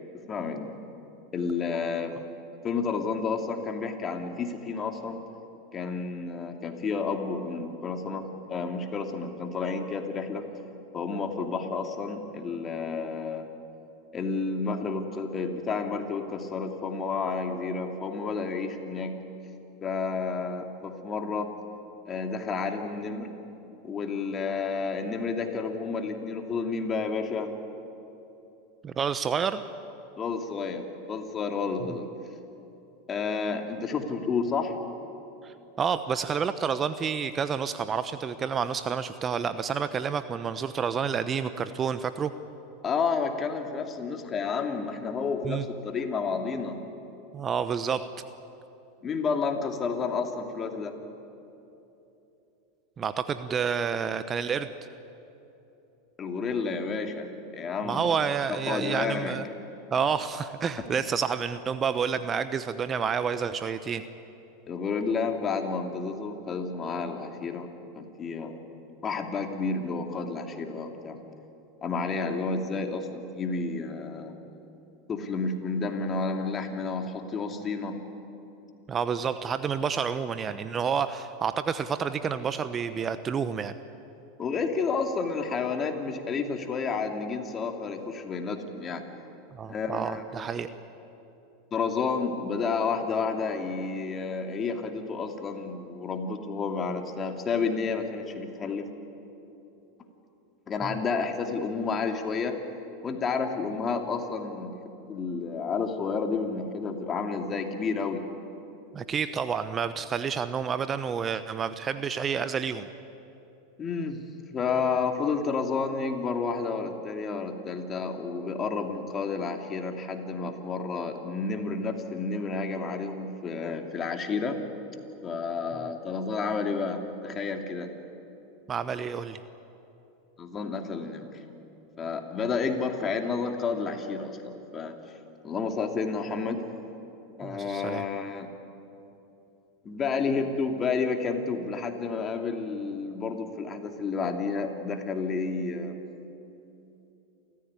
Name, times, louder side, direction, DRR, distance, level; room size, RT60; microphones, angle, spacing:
voice 1, 0.1-0.7 1.3-2.2 2.6-5.2 5.7-10.5 10.9-13.5 14.1-19.2 19.8-21.5 22.1-23.3 23.8-27.5 30.2-32.1 33.1-34.7 42.8-46.8 49.0-50.9 56.2-57.3 57.5-58.1 58.5-59.4 64.7-67.7 67.9-68.6 69.0-71.2 71.8-74.3 75.1-78.0 84.4-89.0 89.7-90.2 91.7-98.9 100.7-102.6 103.0-104.7 105.1-108.2 113.8-114.2 114.5-124.6 125.2-127.9 130.4-131.4 132.0-135.0 135.4-136.6 137.4-138.5 139.8-146.0, left 4 dB, 30° left, 5 dB, 2.7 m, -30 dB
voice 2, 28.8-29.6 35.4-42.3 45.4-45.6 47.3-48.1 53.0-54.7 57.8-59.4 59.9-64.0 78.9-83.7 89.5-90.7 100.8-101.0 108.9-112.9 128.7-129.4 137.4-138.0, right 6 dB, 30° right, 12 dB, 0.9 m, -29 dB
28.5 x 15.0 x 9.8 m, 3.0 s
hypercardioid pair, 90°, 0 cm